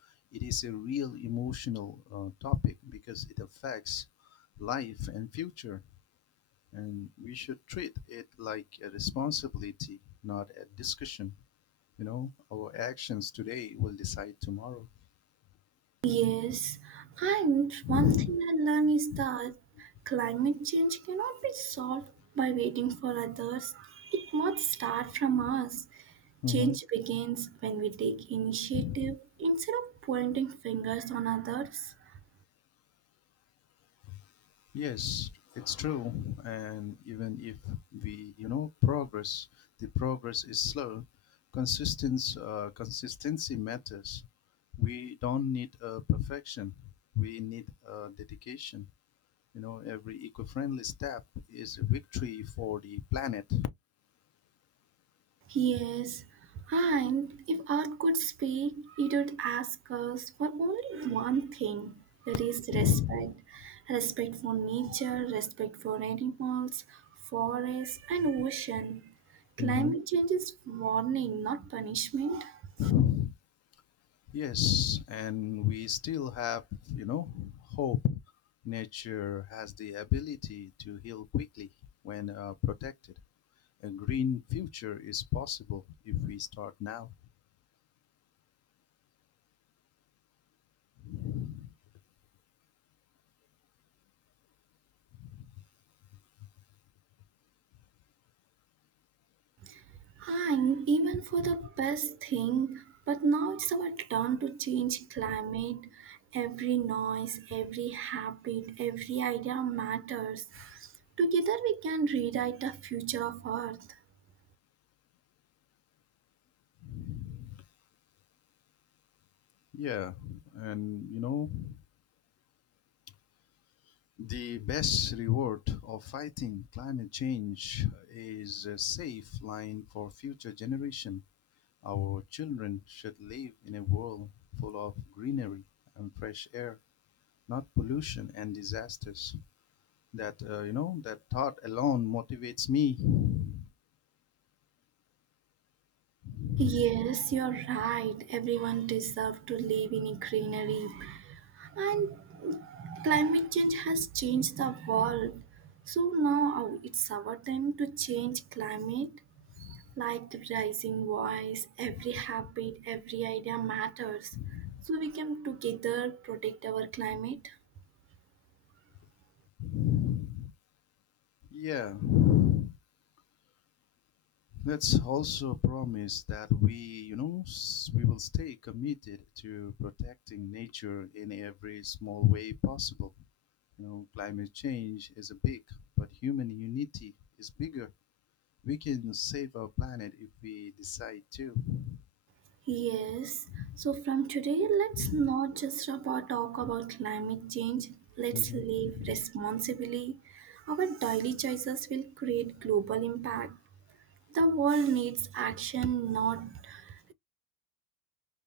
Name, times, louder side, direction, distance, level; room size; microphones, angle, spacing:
voice 1, 0.0-4.1 4.3-5.8 6.7-10.0 10.2-11.3 12.0-14.9 17.8-18.4 19.1-19.2 26.4-26.8 28.7-29.1 34.1-34.2 34.7-41.0 41.5-44.2 44.8-46.7 47.2-48.2 48.4-48.9 49.5-51.2 51.5-53.7 62.7-63.3 69.6-69.9 72.8-73.3 74.3-78.2 78.6-81.7 82.0-82.9 83.8-87.1 91.0-91.7 95.2-95.5 101.4-101.5 116.8-117.6 119.7-121.8 124.2-131.2 131.8-135.6 136.0-136.8 137.5-139.4 140.1-143.7 146.2-146.8 159.6-159.8 161.9-162.0 164.3-164.8 169.6-170.5 171.5-172.8 174.5-183.1 183.8-187.1 187.4-187.9 188.6-192.0 193.5-193.8 195.0-195.3 198.3-199.2, left 11 dB, 40° left, 0.4 m, -33 dB
voice 2, 16.0-26.1 26.5-32.1 55.5-56.3 56.7-67.0 67.3-69.1 69.6-72.6 99.6-99.8 100.2-110.9 111.2-114.0 146.6-155.5 155.8-159.2 159.6-164.4 164.8-167.6 192.7-203.6 204.3-207.1, right 6 dB, 30° right, 0.5 m, -31 dB
5.2 x 2.3 x 2.6 m
hypercardioid pair, 85°, 44 cm